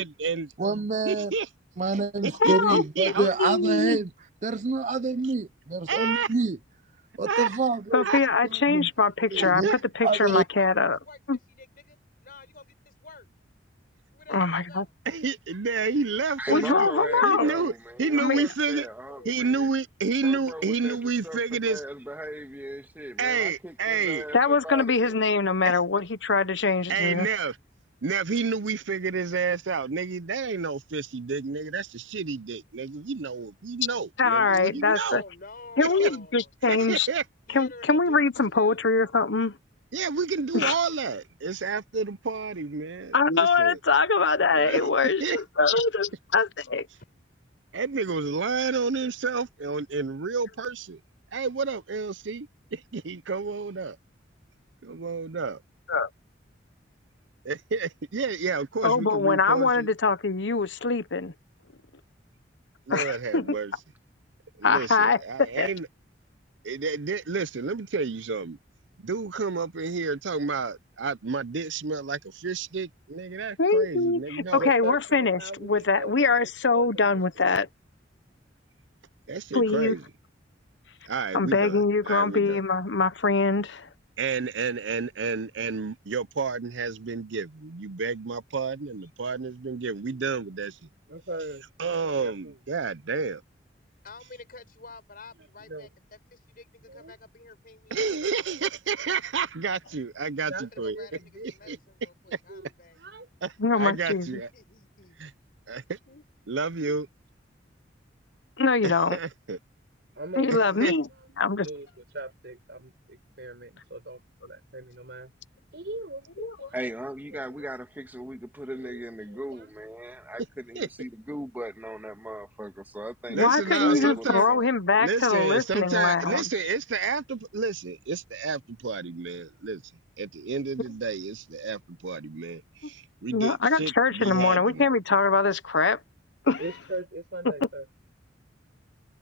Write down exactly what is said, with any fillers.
And one man, my name is Kareem, but the other hand, there's no other me. There's only me. What the fuck? Sophia, I changed my picture. I put the picture of my cat up. Oh my God! Nah, he left. He knew. He knew we figured. He knew we. He knew. He knew we figured this. Hey, hey. That was gonna be his name, no matter what he tried to change it to. Hey, Neff. Neff, he knew we figured his ass out, nigga. That ain't no fishy dick, nigga. That's the shitty dick, nigga. We know. We know. All right, that's it. Can we just change? Can Can we read some poetry or something? Yeah, we can do all that. It's after the party, man. I don't want to talk about that anymore. It's just so disgusting. That nigga was lying on himself in, in real person. Hey, what up, L C? Come on up. Come on up. yeah, yeah, of course. Oh, but when I wanted to talk to you, you was sleeping. Lord have mercy. Listen, I ain't, it, it, it, listen, let me tell you something. Dude come up in here talking about I, my dick smell like a fish stick. Nigga, that's crazy. Nigga, no, okay, we're finished with that. We are so done with that. That shit Please. crazy. All right, I'm begging done. you, Grumpy, right, my, my friend. And and and and and your pardon has been given. You begged my pardon, and the pardon has been given. We done with that shit. Okay. Um, god damn. I don't mean to cut you off, but I'll be right back. If that fishy dick nigga come back up in here and ping me. I got you. I got you, Queen. I got you. Love you. No, you don't. You love me. I'm just. I'm experimenting, so don't for that. Pay me no man. Hey, um, you got we gotta fix it. We could put a nigga in the goo, man. I couldn't even see the goo button on that motherfucker, so I think. Why couldn't you just throw him back listen, to the listening lounge? Listen, it's the after. Listen, it's the after party, man. Listen, at the end of the day, it's the after party, man. We no, I got church in the morning. We can't be talking about this crap. It's church. It's Sunday, sir.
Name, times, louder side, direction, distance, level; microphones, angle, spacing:
voice 1, 0.0-0.5 1.0-1.5 2.2-3.3 3.9-4.0 5.9-6.3 7.2-7.5 8.0-8.2 9.3-9.7 15.1-16.9 17.2-17.7 18.0-18.9 19.2-21.8 23.2-24.2 25.7-25.8 26.9-27.6 28.0-35.2 35.8-36.1 36.6-37.2 39.9-43.8 44.5-44.9 45.2-45.4 47.7-51.0 51.3-54.0 54.8-55.6 57.4-59.9 62.9-63.7 64.6-65.9 66.6-68.6 69.0-74.6 79.3-80.0 81.1-82.6 84.2-90.8 91.8-93.4 97.9-101.0 101.4-101.8 102.3-102.4 103.4-104.5 105.2-105.3 105.7-106.0 106.5-107.1 108.8-109.6 110.5-110.9 120.8-120.9 123.3-124.5 125.0-129.8 130.2-134.9, right 5 dB, 90° right, 0.7 m, -30 dB
voice 2, 0.6-1.3 1.8-4.1 4.4-6.6 7.2-8.0 8.7-8.9 9.3-9.7 10.0-10.4, right 4 dB, 40° right, 0.5 m, -27 dB
voice 3, 2.4-2.8 3.2-4.0 7.9-11.0 11.3-11.4 14.3-14.8 16.5-17.5 18.2-18.4 24.3-27.3 34.2-35.2 35.8-37.1 37.5-39.5 40.5-40.7 43.1-46.9 55.9-56.1 58.8-61.3 62.9-63.6 64.6-65.7 73.6-77.7 79.5-79.9 81.3-83.9 103.6-104.3 108.6-109.2 110.4-111.1 111.4-111.7 116.4-116.5 123.3-126.4 133.3-136.0 136.5-136.6, left 4 dB, 80° left, 1.1 m, -23 dB
voice 4, 4.7-5.3 10.0-10.7 11.1-13.3 14.1-14.9 19.0-19.5 20.2-20.4 21.1-21.6 22.5-22.7 34.4-36.5 37.5-38.8 47.0-47.1 94.0-98.2 100.5-103.0 103.9-104.0 104.5-105.2 106.1-106.2, left 3 dB, 50° left, 5.8 m, -48 dB
voice 5, 16.4-19.7 20.2-25.2 116.7-123.5 123.8-124.6, right 1 dB, 10° right, 1.8 m, -38 dB
voice 6, 74.6-77.5 90.0-90.3 91.1-91.7 92.1-92.6 95.6-95.9 96.9-97.1 100.5-101.8 102.5-103.3 110.2-115.3 115.7-116.8 117.3-117.6 118.8-119.0 119.3-119.7 136.6-137.9, right 2 dB, 65° right, 5.9 m, -39 dB
head